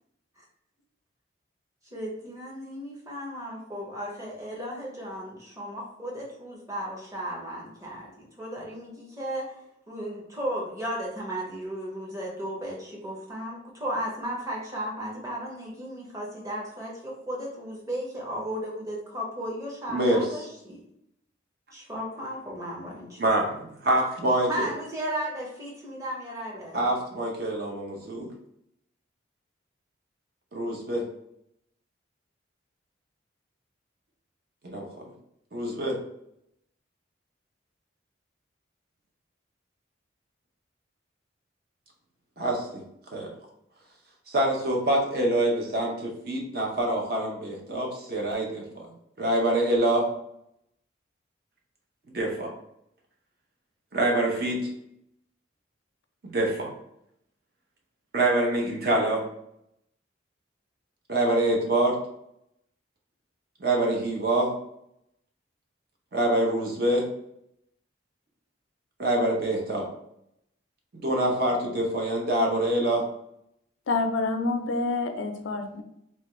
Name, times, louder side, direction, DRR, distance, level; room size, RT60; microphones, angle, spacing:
voice 1, 1.9-9.6 9.9-20.8 21.7-23.2 24.5-26.8, equal, 15° right, -3 dB, 0.7 m, -35 dB
voice 2, 19.9-20.2 23.2-24.7 26.7-28.3 30.5-31.0 34.6-34.8 35.5-36.0 42.4-42.8 43.1-43.3 44.3-48.8 49.2-50.1 52.1-52.5 53.9-54.7 56.2-56.7 58.1-59.2 61.1-62.0 63.6-64.5 66.1-67.1 69.0-69.9 70.9-73.0, right 1 dB, 50° right, 0 dB, 0.6 m, -25 dB
voice 3, 73.9-75.8, left 3 dB, 80° left, 6 dB, 0.4 m, -27 dB
3.2 x 2.3 x 3.0 m, 0.77 s
head